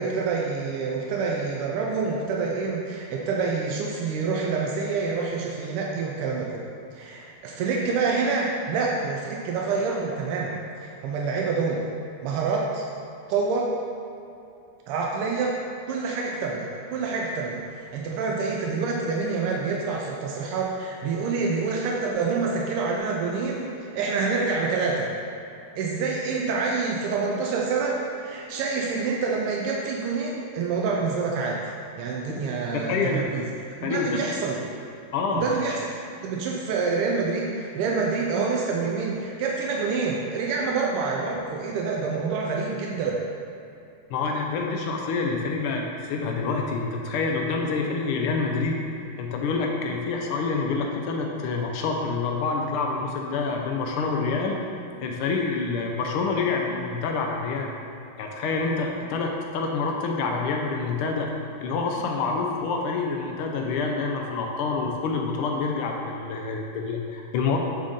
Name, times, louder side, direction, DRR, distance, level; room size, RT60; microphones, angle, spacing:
voice 1, 0.0-6.6 6.9-11.8 12.2-12.8 13.3-13.7 14.9-15.6 15.9-25.1 25.7-31.7 32.0-33.5 33.8-34.6 35.3-35.9 36.2-43.2, right 4 dB, 85° right, -1 dB, 1.5 m, -27 dB
voice 2, 32.7-33.2 33.8-34.2 35.1-35.5 44.1-48.8 49.2-54.6 55.0-57.7 58.2-61.3 61.6-67.6, left 4 dB, 80° left, 1 dB, 1.5 m, -27 dB
7.4 x 3.8 x 3.7 m, 2.7 s
omnidirectional pair, 2.4 m